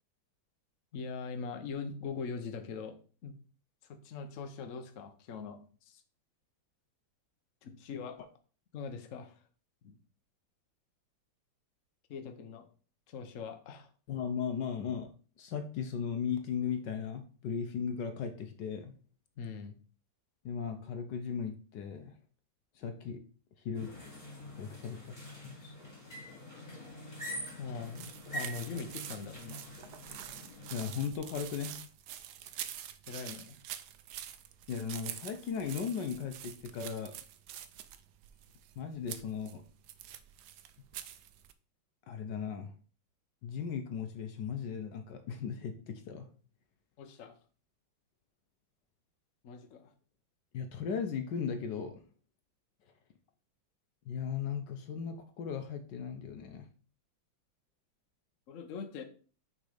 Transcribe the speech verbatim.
いやー、今、よ、午後よじだけど、そっちの調子はどうですか今日の調子は。いかがですかケイタ君の調子は。まあまあまあまあ、さっきそのミーティングみたいなブリーフィングから帰ってきて、うん。でまあ軽くジム行って、さっき昼エクササイズした。ああ、ああ、もうジム行ってきたんだ、今。いや、ほんと軽くね。偉いね。いや、なんか最近なんかロンドンに帰ってきてから、マジでその、あれだな、ジム行くモチベーションマジでなんか減ってきたわ。落ちた。マジか。いや、とりあえず行くんだけど、いやーなんかそんな心が入ってないんだよね。俺どうやって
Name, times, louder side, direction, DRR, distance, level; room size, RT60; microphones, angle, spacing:
voice 1, 0.9-2.9 3.2-3.4 3.8-6.0 7.6-8.2 8.7-9.4 9.8-10.0 12.1-12.7 13.1-13.9 19.4-19.7 27.6-28.1 28.3-29.6 33.1-33.6 47.0-47.4 49.4-49.9 58.5-59.0, left 5 dB, 50° left, 6 dB, 1.0 m, -42 dB
voice 2, 14.1-18.9 20.4-22.1 22.8-23.2 23.6-23.9 24.6-25.0 25.4-25.7 30.7-31.8 34.7-37.2 38.8-39.6 42.1-42.7 43.4-46.3 50.5-52.0 54.0-56.7, left 7 dB, 70° left, 7 dB, 1.3 m, -37 dB
sound 1, 23.7-31.1, equal, 30° left, 3.2 m, -45 dB
sound 2, 27.8-41.5, right 11 dB, 75° right, 1.0 m, -46 dB
6.4 x 4.2 x 4.9 m, 0.40 s
omnidirectional pair, 2.1 m